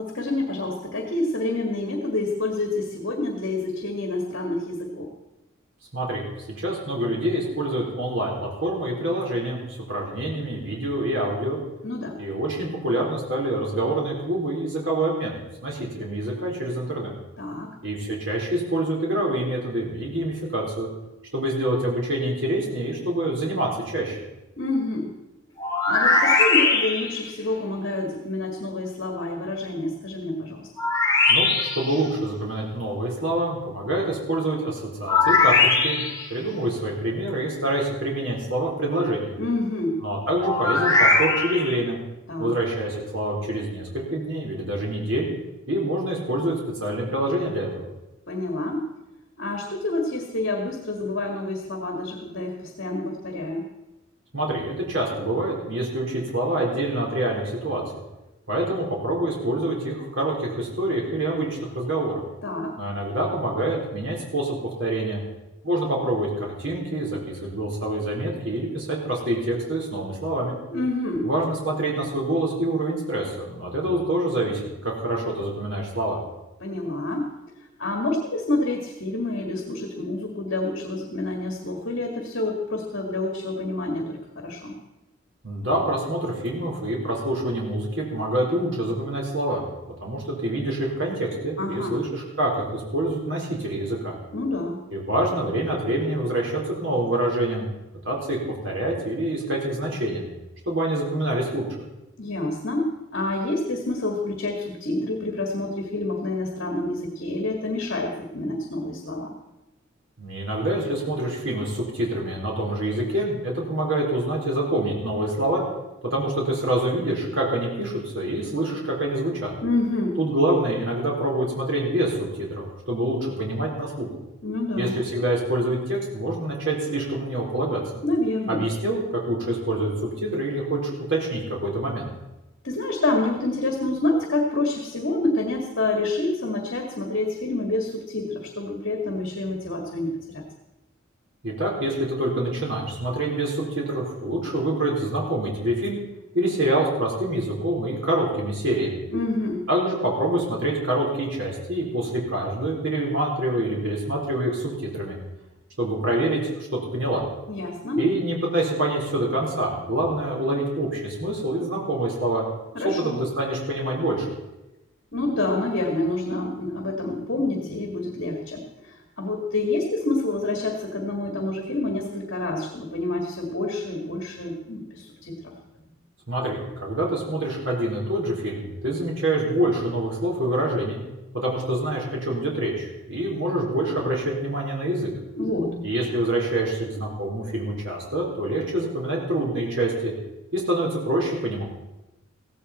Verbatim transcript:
Подскажи мне, пожалуйста, какие современные методы используются сегодня для изучения иностранных языков? Смотри, сейчас много людей используют онлайн-платформы и приложения с упражнениями, видео и аудио. Ну да. И очень популярны стали разговорные клубы и языковой обмен с носителями языка через интернет. Так. И все чаще используют игровые методы и геймификацию, чтобы сделать обучение интереснее и чтобы заниматься чаще. Угу. А вот какие методы лучше всего помогают запоминать новые слова и выражения? Скажи мне, пожалуйста. Ну, чтобы лучше запоминать новые слова, помогает использовать ассоциации, карточки, придумывай свои примеры и старайся применять слова в предложении. Угу. Ну а также полезен повтор через время. Так. Возвращайся к словам через несколько дней или даже недель, и можно использовать специальные приложения для этого. Поняла. А что делать, если я быстро забываю новые слова, даже когда их постоянно повторяю? Смотри, это часто бывает, если учить слова отдельно от реальных ситуаций. Поэтому попробуй использовать их в коротких историях или обычных разговорах. Так. Но иногда помогает менять способ повторения. Можно попробовать картинки, записывать голосовые заметки или писать простые тексты с новыми словами. Угу. Важно смотреть на свой голос и уровень стресса. От этого тоже зависит, как хорошо ты запоминаешь слова. Поняла. А можно ли смотреть фильмы или слушать музыку для лучшего запоминания слов? Или это все просто для общего понимания только хорошо? Да, просмотр фильмов и прослушивание музыки помогают лучше запоминать слова, потому что ты видишь их в контексте ага. и слышишь, как их используют носители языка. Ну да. И важно время от времени возвращаться к новым выражениям, пытаться их повторять или искать их значения, чтобы они запоминались лучше. Ясно. А есть ли смысл включать субтитры при просмотре фильмов на иностранном языке, или это мешает запоминать новые слова? Иногда, если смотришь фильмы с субтитрами на том же языке, это помогает узнать и запомнить новые слова, потому что ты сразу видишь, как они пишутся, и слышишь, как они звучат. Угу. Тут главное иногда пробовать смотреть без субтитров, чтобы лучше понимать на слух. Ну, да. Если всегда использовать текст, можно начать слишком в него полагаться. Наверное. Объяснил, как лучше использовать субтитры, или хочешь уточнить какой-то момент? Ты знаешь, да, мне вот интересно узнать, как проще всего наконец-то решиться начать смотреть фильмы без субтитров, чтобы при этом еще и мотивацию не потерять. Итак, если ты только начинаешь смотреть без субтитров, лучше выбрать знакомый тебе фильм или сериал с простым языком и короткими сериями. Угу. Также попробуй смотреть короткие части и после каждой пересматривай или пересматривай их с субтитрами, чтобы проверить, что ты поняла. Ясно. И не пытайся понять все до конца. Главное уловить общий смысл и знакомые слова. Хорошо. С опытом ты станешь понимать больше. Ну да, наверное, нужно об этом помнить, и будет легче. А вот есть ли смысл возвращаться к одному и тому же фильму несколько раз, чтобы понимать все больше и больше без субтитров? Смотри, когда ты смотришь один и тот же фильм, ты замечаешь больше новых слов и выражений, потому что знаешь, о чем идет речь, и можешь больше обращать внимание на язык. Вот. И если возвращаешься к знакомому фильму часто, то легче запоминать трудные части, и становится проще по нему.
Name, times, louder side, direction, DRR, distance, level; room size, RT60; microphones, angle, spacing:
voice 1, 0.0-5.1 11.8-12.2 17.4-17.8 24.6-25.1 25.9-30.7 39.4-40.0 42.3-42.5 48.3-48.9 49.4-53.7 62.4-62.8 70.7-71.3 76.6-77.3 77.8-84.8 91.6-92.0 94.3-94.8 102.2-109.3 119.6-120.2 124.4-125.0 128.0-128.7 132.6-140.5 149.1-149.6 157.5-158.0 162.7-163.2 165.1-175.6 185.3-185.9, left 2 dB, 60° left, 2 dB, 1.9 m, -27 dB
voice 2, 5.9-6.2 6.6-9.6 9.9-11.6 12.2-17.1 17.8-20.9 21.3-24.2 31.3-36.0 36.3-39.3 40.0-42.0 42.4-45.3 45.7-46.6 46.8-47.8 54.3-57.8 58.5-62.1 62.8-65.2 65.6-70.6 71.2-76.2 85.4-89.6 90.0-94.1 94.9-97.7 98.0-98.4 98.6-100.2 100.7-101.6 110.2-115.6 116.0-119.5 120.2-124.1 124.8-127.8 128.5-129.0 129.3-132.1 141.4-146.0 146.3-149.0 149.7-155.1 155.8-156.4 156.7-157.2 158.0-162.4 162.8-164.3 176.3-181.0 181.3-185.1 185.8-190.1 190.5-191.6, right 1 dB, 70° right, -2 dB, 4.1 m, -26 dB
sound 1, 25.6-27.2 30.8-31.9 35.1-36.3 40.4-41.7, left 3 dB, 20° left, 2.2 m, -20 dB
16.0 x 16.0 x 4.3 m, 0.97 s
head